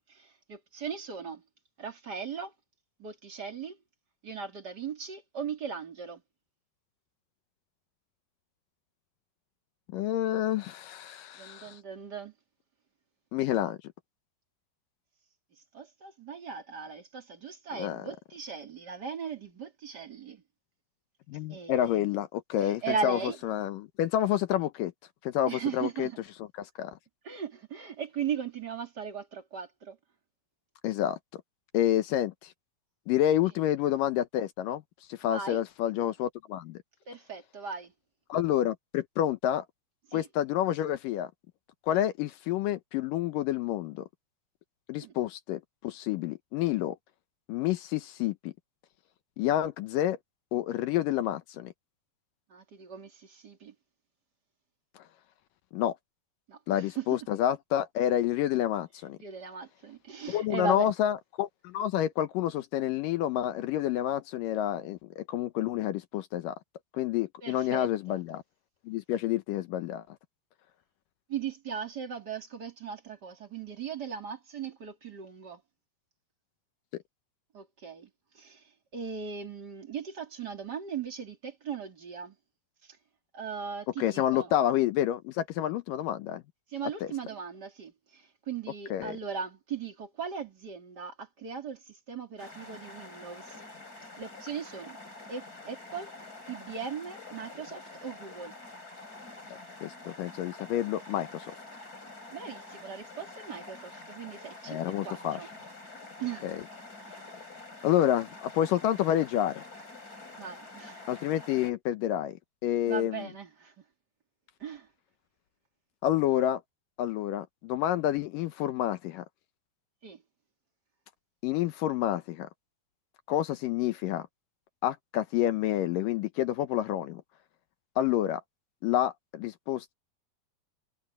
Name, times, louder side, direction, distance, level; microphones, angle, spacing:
voice 1, 0.1-1.4 1.8-2.5 3.0-3.8 4.2-6.2 11.3-12.3 15.7-20.4 21.5-22.1 22.6-23.4 25.5-26.2 27.2-30.0 35.2-35.6 37.1-37.9 40.1-40.3 45.0-45.1 52.5-53.7 56.5-57.3 59.2-60.9 67.4-68.2 71.3-75.6 77.5-78.1 78.3-78.6 78.9-82.3 83.3-84.5 86.7-93.6 94.2-95.0 95.3-96.1 96.5-98.6 102.3-105.5 106.2-106.5 107.1-107.3 110.4-111.0 112.9-113.7 114.6-114.9 120.0-120.2, right 6 dB, 30° right, 2.6 m, -38 dB
voice 2, 9.9-11.8 13.3-13.8 17.7-18.0 21.3-24.9 25.2-26.1 26.6-26.9 30.8-31.2 31.7-32.5 33.1-34.8 35.1-36.8 38.3-39.6 40.1-41.3 41.9-44.1 44.9-47.0 47.5-48.5 49.4-50.2 50.5-51.7 55.7-56.0 56.7-59.2 60.3-66.6 66.9-68.4 68.9-70.2 84.0-86.4 87.0-87.1 88.9-89.2 99.8-101.5 104.7-105.4 106.4-106.6 107.8-109.6 111.1-112.4 112.6-113.3 116.0-116.6 117.0-119.2 121.4-122.5 123.3-124.2 124.8-127.2 128.0-128.4 128.8-130.0, left 12 dB, 75° left, 2.2 m, -29 dB
sound 1, 92.4-111.7, left 2 dB, 20° left, 6.4 m, -47 dB
omnidirectional pair, 4.5 m